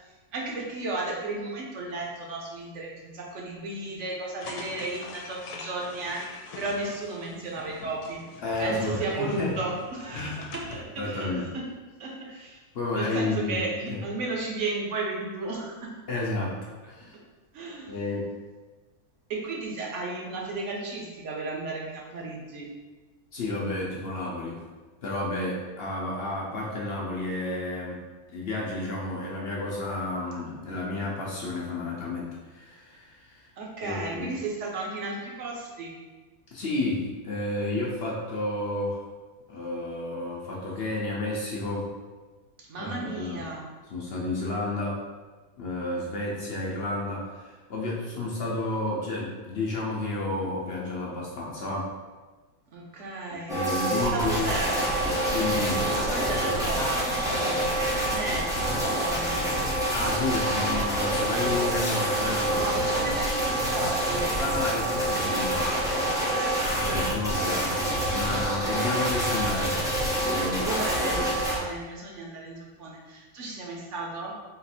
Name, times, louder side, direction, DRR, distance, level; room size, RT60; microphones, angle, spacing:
voice 1, 0.3-8.2 8.6-11.7 12.0-12.6 12.9-15.9 17.1-17.2 17.5-17.9 19.3-22.7 33.6-35.9 42.6-43.7 52.7-53.6 53.9-54.9 55.6-59.5 62.4-64.4 66.3-67.0 70.6-74.4, right 3 dB, 60° right, -2 dB, 1.0 m, -34 dB
sound 1, 4.4-10.8, left 3 dB, 85° left, 1.1 m, -43 dB
voice 2, 8.4-9.6 10.1-10.3 11.0-11.5 12.7-14.0 16.1-16.6 16.8-17.2 17.9-18.3 23.3-24.7 25.0-28.0 28.3-33.5 33.8-34.3 36.5-39.0 39.5-41.9 42.8-43.5 43.9-45.0 45.6-51.9 53.3-54.5 55.3-55.8 59.9-62.6 64.4-65.8 66.7-67.6 68.1-69.8 70.2-70.7, left 2 dB, 55° left, -4 dB, 0.7 m, -31 dB
sound 2, 53.5-71.6, right 1 dB, 5° right, 0.4 m, -27 dB
4.0 x 2.5 x 4.1 m, 1.3 s
omnidirectional pair, 1.6 m